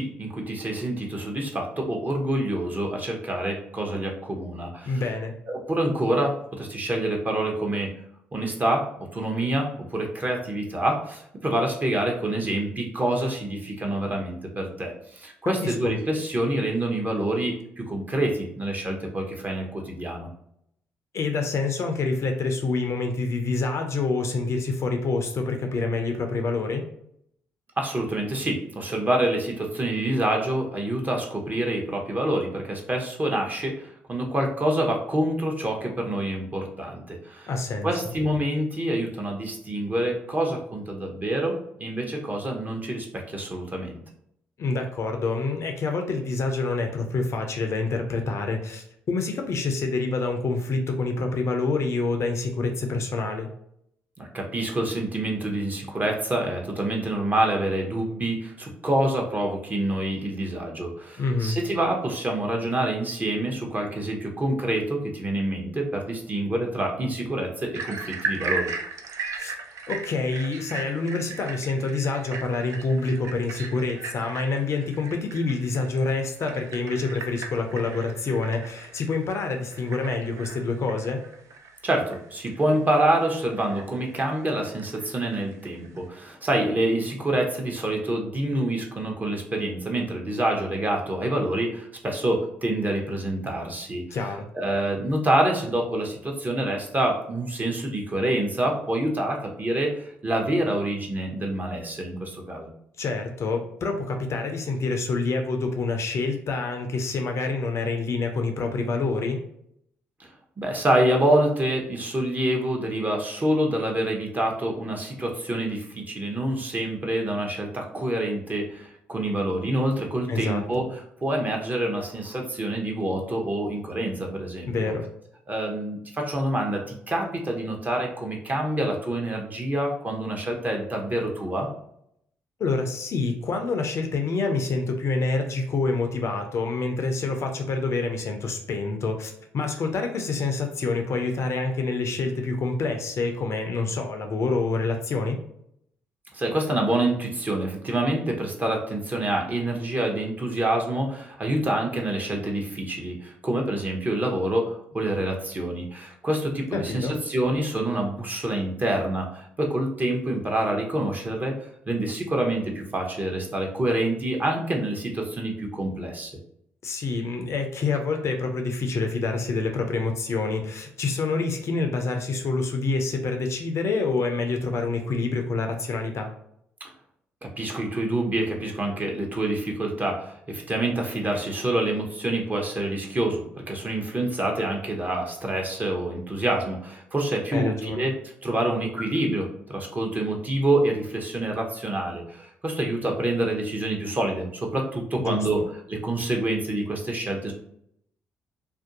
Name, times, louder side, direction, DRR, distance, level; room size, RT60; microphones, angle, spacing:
voice 1, 0.0-5.0 5.5-7.9 8.3-8.9 9.1-20.3 27.8-37.5 37.8-44.0 54.2-68.7 81.8-94.2 94.5-102.7 110.2-110.3 110.6-124.9 125.5-131.7 146.3-161.6 161.9-166.3 176.8-176.9 177.4-188.1 188.4-195.6 195.9-197.5, right 1 dB, 25° right, 1 dB, 0.7 m, -27 dB
voice 2, 4.9-5.3 15.6-15.9 21.1-26.9 37.5-38.0 44.6-53.5 61.2-61.6 69.4-69.5 69.9-81.2 94.1-94.5 103.0-109.4 120.3-120.9 124.6-125.1 132.6-145.4 156.7-157.2 166.8-176.3 187.5-188.1 195.2-195.7, left 3 dB, 50° left, 4 dB, 0.4 m, -27 dB
sound 1, 67.7-86.1, right 4 dB, 55° right, 0.4 m, -37 dB
2.5 x 2.2 x 2.6 m, 0.73 s
hypercardioid pair, 45°, 6 cm